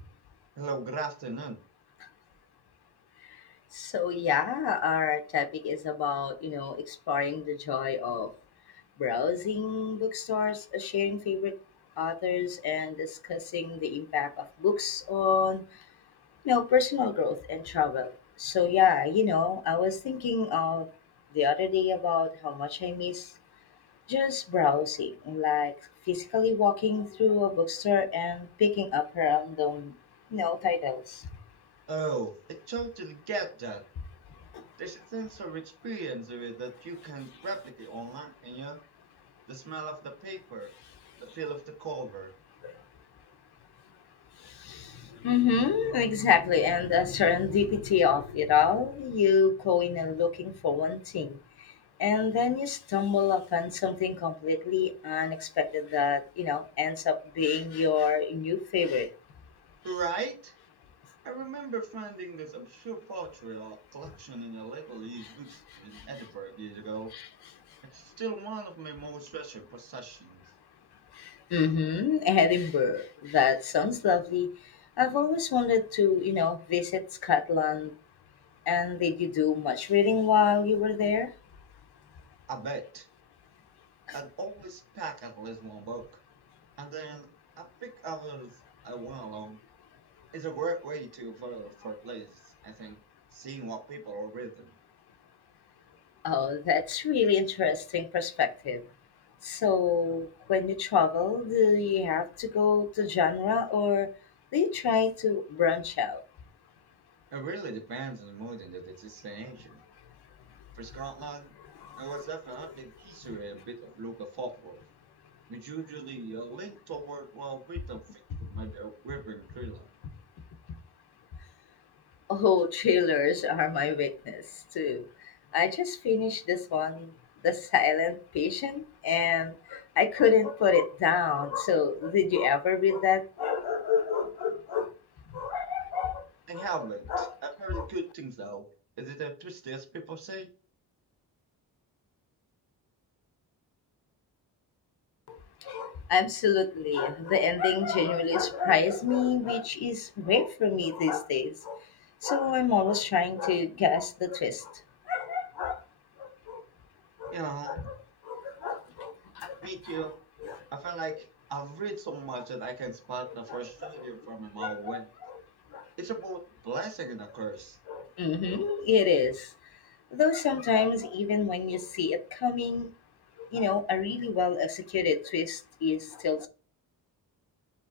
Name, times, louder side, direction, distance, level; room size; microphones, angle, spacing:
voice 1, 0.6-1.6 31.9-32.3 32.7-33.8 34.8-38.8 39.5-40.7 41.2-42.3 59.8-60.5 61.2-67.1 67.9-70.4 82.5-83.1 84.1-86.0 86.8-88.5 88.8-89.6 90.3-93.0 93.3-94.7 107.3-109.8 110.7-111.5 112.0-114.8 115.5-119.9 136.5-138.6 139.0-140.5 157.3-157.8 159.6-160.1 160.7-165.1 166.0-167.8, right 3 dB, 65° right, 1.1 m, -38 dB
voice 2, 3.8-8.3 9.0-11.5 12.0-15.6 16.4-18.1 18.4-20.8 21.3-23.2 24.1-25.7 26.1-29.9 30.3-31.2 44.6-44.9 45.2-51.4 52.0-59.1 65.2-65.3 67.1-67.3 71.2-74.5 75.0-77.9 78.7-81.3 96.2-98.8 99.4-104.1 104.5-106.2 111.8-112.0 122.3-124.4 124.7-125.0 125.5-127.1 127.4-134.9 135.3-136.2 136.6-136.7 137.1-137.3 137.7-137.8 145.7-151.8 152.2-154.7 155.1-155.8 156.2-156.6 157.2-157.4 157.6-157.8 158.3-159.1 159.4-159.6 160.4-160.6 164.6-164.8 165.7-165.8 167.9-169.5 170.1-172.9 173.5-176.0 176.2-176.5, left 7 dB, 65° left, 0.7 m, -27 dB
7.0 x 3.0 x 2.5 m
cardioid pair, 75°, 42 cm